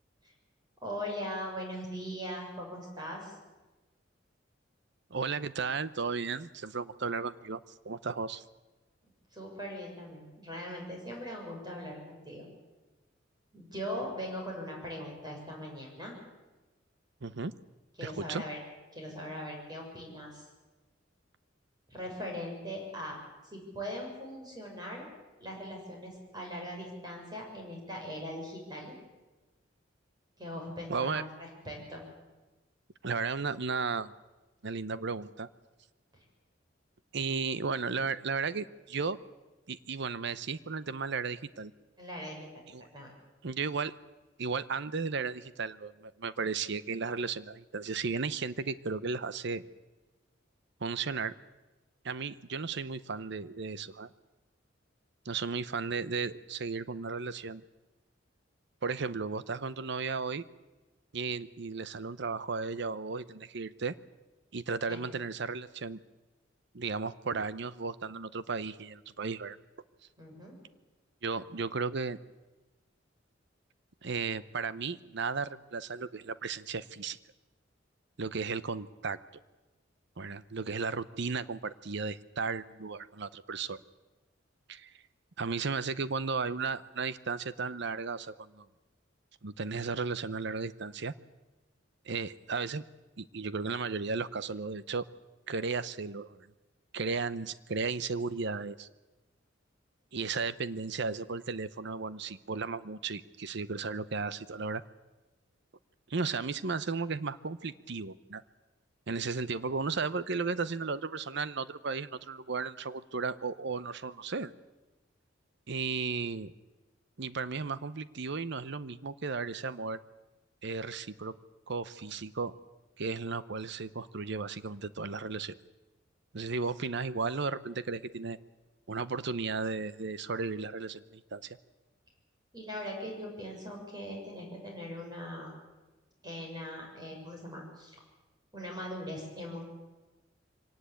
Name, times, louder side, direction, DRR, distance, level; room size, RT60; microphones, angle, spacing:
voice 1, 0.8-3.3 9.3-12.5 13.5-16.2 18.0-18.6 18.9-20.5 21.9-23.2 23.5-25.0 25.4-29.0 30.4-32.0 36.1-36.2 42.0-42.6 42.9-43.1 64.9-65.0 70.2-70.5 132.5-135.5 136.2-138.0 138.5-139.6, equal, 20° right, 0 dB, 6.7 m, -40 dB
voice 2, 5.1-8.4 17.2-17.5 18.0-18.4 30.9-31.2 33.0-34.1 34.6-35.5 37.1-39.2 39.7-41.7 42.7-42.9 43.4-43.9 44.4-49.6 50.8-51.3 52.0-54.1 55.2-57.6 58.8-60.4 61.1-63.9 64.5-66.0 66.7-69.6 71.2-72.2 74.0-77.2 78.2-79.2 80.2-83.8 84.7-84.9 85.4-88.7 89.4-91.1 92.1-92.8 93.2-95.1 95.5-96.5 96.9-98.9 100.1-104.8 106.1-108.4 109.1-114.5 115.7-116.5 117.2-120.0 120.6-121.4 121.7-122.5 123.0-125.6 126.3-128.4 128.9-131.6, right 4 dB, 65° right, 15 dB, 0.8 m, -34 dB
24.0 x 18.0 x 8.5 m, 1.2 s
head